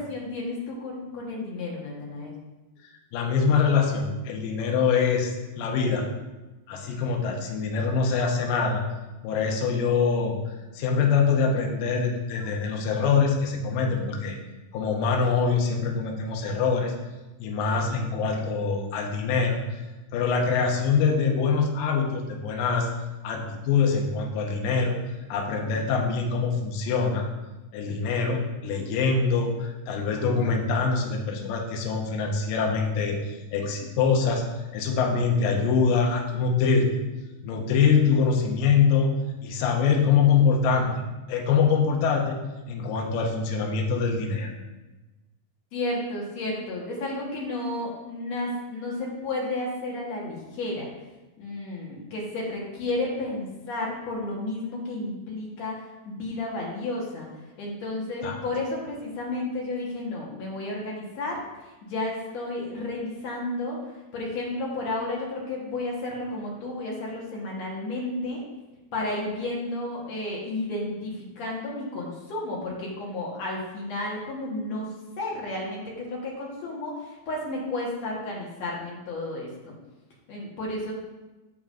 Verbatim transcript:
relación tienes tú con, con el dinero, Natanael? La misma relación. El dinero es la vida, así como tal. Sin dinero no se hace nada. Por eso yo siempre trato de aprender de, de, de los errores que se cometen, porque como humanos, obvio, siempre cometemos errores, y más en cuanto al dinero. Pero la creación de, de buenos hábitos, de buenas actitudes en cuanto al dinero, aprender también cómo funciona el dinero, leyendo, tal vez documentándose de personas que son financieramente exitosas, eso también te ayuda a tu nutrirte, nutrir tu conocimiento y saber cómo comportarte, eh, cómo comportarte en cuanto al funcionamiento del dinero. Cierto, cierto. Es algo que no, nas- no se puede hacer a la ligera, mm, que se requiere pensar por lo mismo que implica vida valiosa. Entonces, por Exacto. eso precisamente yo dije, no, me voy a organizar. Ya estoy revisando, por ejemplo, por ahora yo creo que voy a hacerlo como tú, voy a hacerlo semanalmente para ir viendo, eh, identificando mi consumo, porque como al final, como no sé realmente qué es lo que consumo, pues me cuesta organizarme en todo esto. Eh, Por eso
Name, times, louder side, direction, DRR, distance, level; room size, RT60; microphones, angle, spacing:
voice 1, 0.0-2.3 45.7-50.9 51.4-57.3 57.6-61.4 61.8-68.4 68.9-79.7 80.3-80.9, left 2 dB, 55° left, -3 dB, 2.2 m, -32 dB
voice 2, 3.1-6.0 6.7-8.8 9.2-14.4 14.7-16.9 17.4-19.8 20.1-22.9 23.2-25.0 25.3-27.2 27.7-34.4 34.7-36.9 37.4-39.1 39.4-40.9 41.3-42.4 42.7-44.5 58.2-58.4, left 5 dB, 75° left, 1 dB, 2.5 m, -24 dB
8.8 x 7.1 x 2.6 m, 1.1 s
omnidirectional pair, 4.3 m